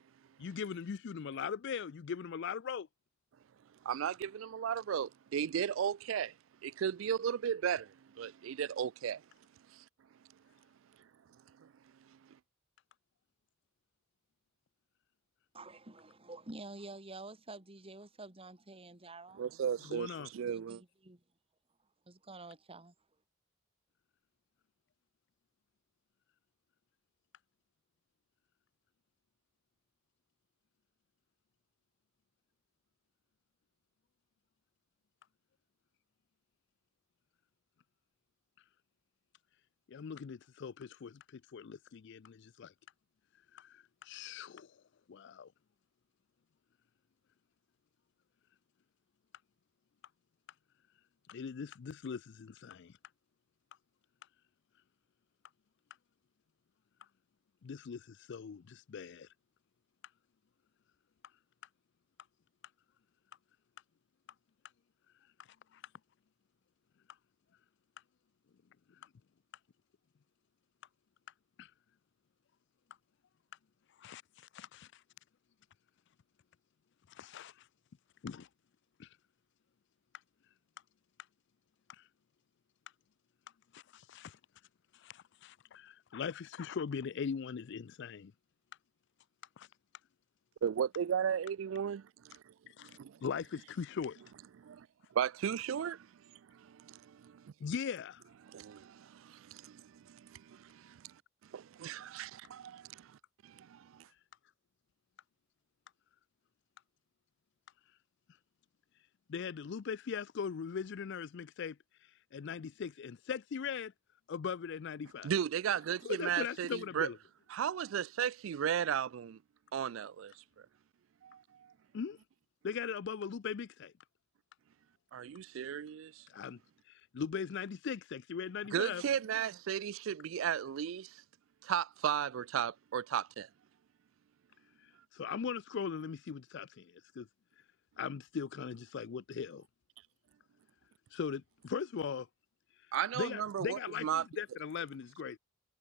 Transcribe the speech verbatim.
You giving them, you shooting them a lot of bail. You giving them a lot of rope. I'm not giving them a lot of rope. They did okay. It could be a little bit better, but they did okay. Yo, yo, yo, what's up, D J? What's up, Dante and Daryl? What's up, What's going sis? What's on? good? What? B B B. What's going on with y'all? Yeah, I'm looking at this whole Pitchfork Pitchfork list again, and it's just like, wow. It, this this list is insane. This list is so just bad. Life is Too Short being at eighty-one is insane. Wait, what they got at eighty-one? Life is Too Short. By Too Short? Yeah. They had the Lupe Fiasco Revenge of the Nerds mixtape at ninety-six and Sexy Red above it at ninety-five. Dude, they got Good Kid, Mad City, bro. How is the Sexy Red album on that list, bro? Mm-hmm. They got it above a Lupe mixtape. Are you serious? Um, Lupe's ninety-six, Sexy Red ninety-five. Good Kid, Mad City should be at least top five or top or top ten. So I'm going to scroll and let me see what the top ten is, because I'm still kind of just like, what the hell? So, that first of all, I know they got, number they one got Life is Death at eleven is great.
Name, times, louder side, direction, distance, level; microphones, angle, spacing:
voice 1, 0.4-2.9 19.8-20.3 39.9-42.7 43.5-44.7 45.1-45.5 51.3-52.9 57.6-59.3 65.7-65.8 71.6-71.7 74.0-75.0 77.1-77.7 78.2-78.5 79.0-79.1 82.0-82.1 83.7-84.4 84.9-88.3 89.6-89.7 92.7-94.2 97.6-98.2 109.3-111.8 112.3-113.9 114.3-115.3 116.0-117.2 121.9-122.2 122.6-123.9 126.3-126.6 126.9-129.0 134.8-137.3 138.0-139.7 141.1-142.3 143.2-145.4, left 6 dB, 60° left, 0.4 m, -40 dB
voice 2, 3.8-6.3 6.6-9.2 9.7-9.8 11.6-11.7 19.4-20.8 90.6-92.4 92.8-93.2 94.6-94.9 95.1-96.1 96.5-97.5 98.5-101.1 101.5-103.1 103.4-104.1 115.2-117.1 117.5-119.4 119.7-120.3 121.2-121.4 125.1-126.2 128.7-131.2 131.6-133.5 142.9-144.2, right 8 dB, 70° right, 0.3 m, -35 dB
voice 3, 15.5-19.6 20.4-21.2 22.1-22.9, right 2 dB, 30° right, 2.3 m, -49 dB
head